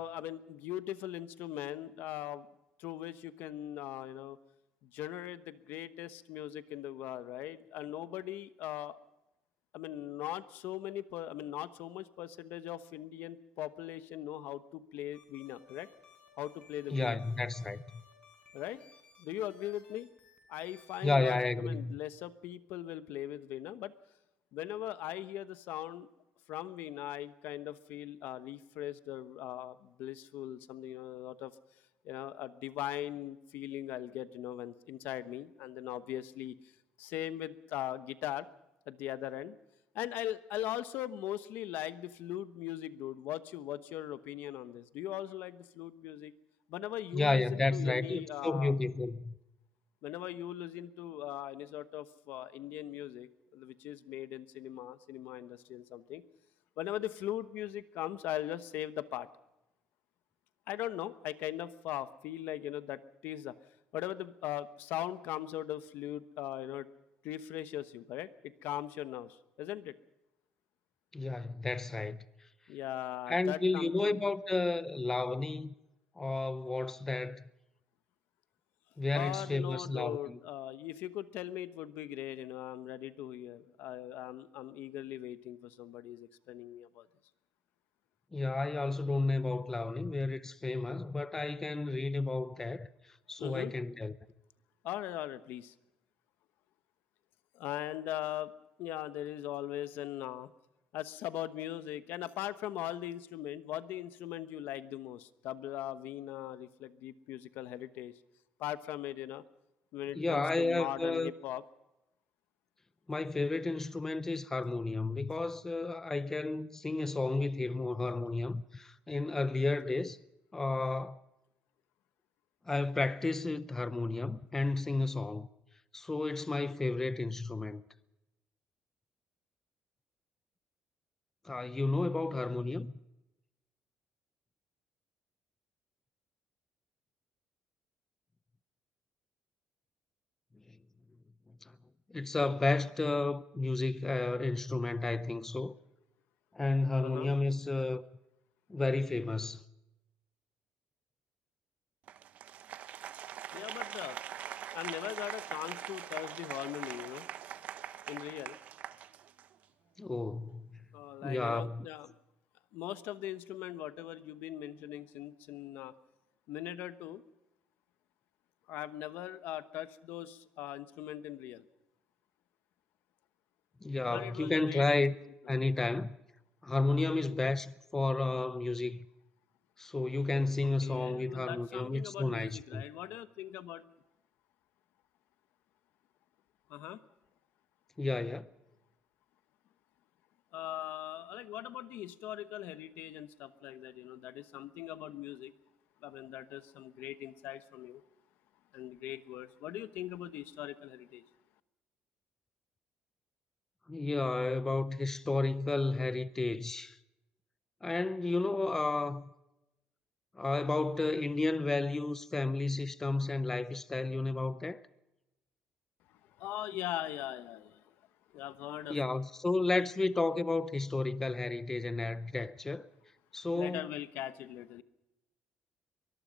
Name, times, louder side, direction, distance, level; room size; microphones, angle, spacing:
voice 1, 0.0-2.5 2.8-4.4 4.8-9.0 9.7-15.9 16.4-17.2 18.5-18.8 19.2-20.1 20.5-23.9 24.5-26.1 26.5-31.5 32.0-36.7 37.0-38.5 38.9-39.6 39.9-46.3 46.7-48.8 50.0-56.2 56.8-59.3 60.7-63.5 63.9-66.9 67.2-69.9 72.7-74.2 79.1-87.1 93.4-93.7 94.8-95.7 97.5-98.5 98.8-100.5 100.9-108.1 108.6-109.4 109.9-111.6 147.0-147.3 153.5-154.2 154.7-157.3 158.1-158.6 160.9-162.1 162.7-165.9 166.5-167.2 168.7-171.6 174.1-174.9 176.9-177.1 180.8-183.8 186.7-187.0 190.5-195.5 196.0-198.0 198.7-201.2 216.4-217.8 218.3-219.0 223.5-224.8, left 13 dB, 85° left, 1.1 m, -40 dB
sound 1, 15.1-21.2, left 6 dB, 35° left, 7.0 m, -60 dB
voice 2, 16.9-18.0 21.0-21.9 47.1-49.4 71.1-72.2 73.3-75.7 76.2-77.4 79.0-80.4 88.3-92.9 93.3-94.2 110.2-111.3 113.1-120.2 120.5-121.2 122.7-125.5 125.9-127.8 131.4-132.9 142.1-145.8 146.5-148.1 148.7-149.6 160.0-160.8 161.2-161.9 173.8-175.1 175.5-176.2 176.6-179.0 179.8-182.8 188.0-188.5 203.9-207.0 207.8-209.2 210.4-214.8 218.9-222.9 223.3-223.9, left 3 dB, 15° left, 0.6 m, -32 dB
Applause, 152.1-159.6, right 10 dB, 50° right, 1.0 m, -43 dB
23.5 x 21.0 x 5.2 m
cardioid pair, 165°, 3 cm